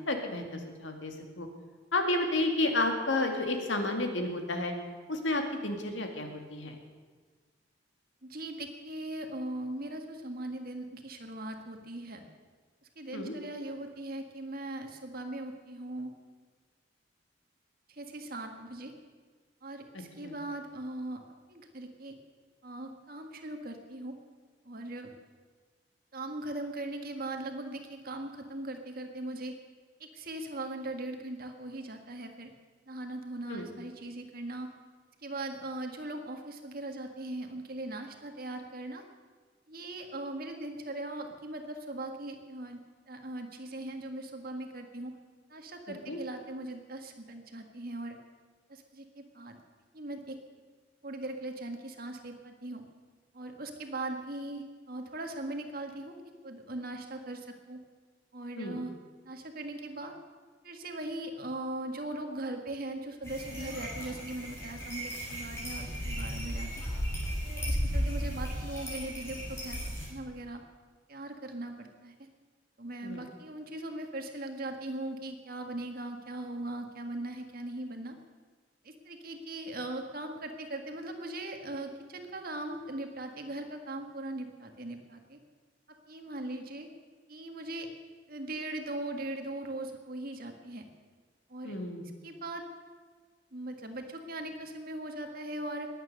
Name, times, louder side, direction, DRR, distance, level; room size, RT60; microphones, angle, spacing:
voice 1, 0.1-1.5 1.9-4.7 5.1-6.8 13.1-13.3 20.2-20.3 33.5-33.7 46.1-46.2 58.6-58.8 73.0-73.2 91.6-92.1, left 2 dB, 85° left, 4 dB, 2.2 m, -31 dB
voice 2, 8.2-12.2 13.0-16.1 17.9-18.9 19.6-21.2 21.5-22.2 22.6-24.2 24.6-25.1 26.1-29.5 30.0-32.5 32.9-34.7 35.2-39.0 39.7-42.8 43.1-45.1 45.5-48.2 48.7-49.6 49.9-50.4 51.0-52.8 53.3-56.2 56.4-57.8 58.3-58.9 59.3-60.1 60.6-66.7 67.4-69.8 70.1-70.6 71.1-72.1 72.8-78.2 78.8-85.4 86.1-86.9 87.3-87.9 88.3-90.9 91.5-91.8 92.2-92.6 93.5-95.9, right 1 dB, 50° right, 4 dB, 1.8 m, -39 dB
sound 1, 63.2-70.1, equal, 15° left, 5.2 m, -35 dB
21.0 x 9.1 x 6.6 m, 1.5 s
head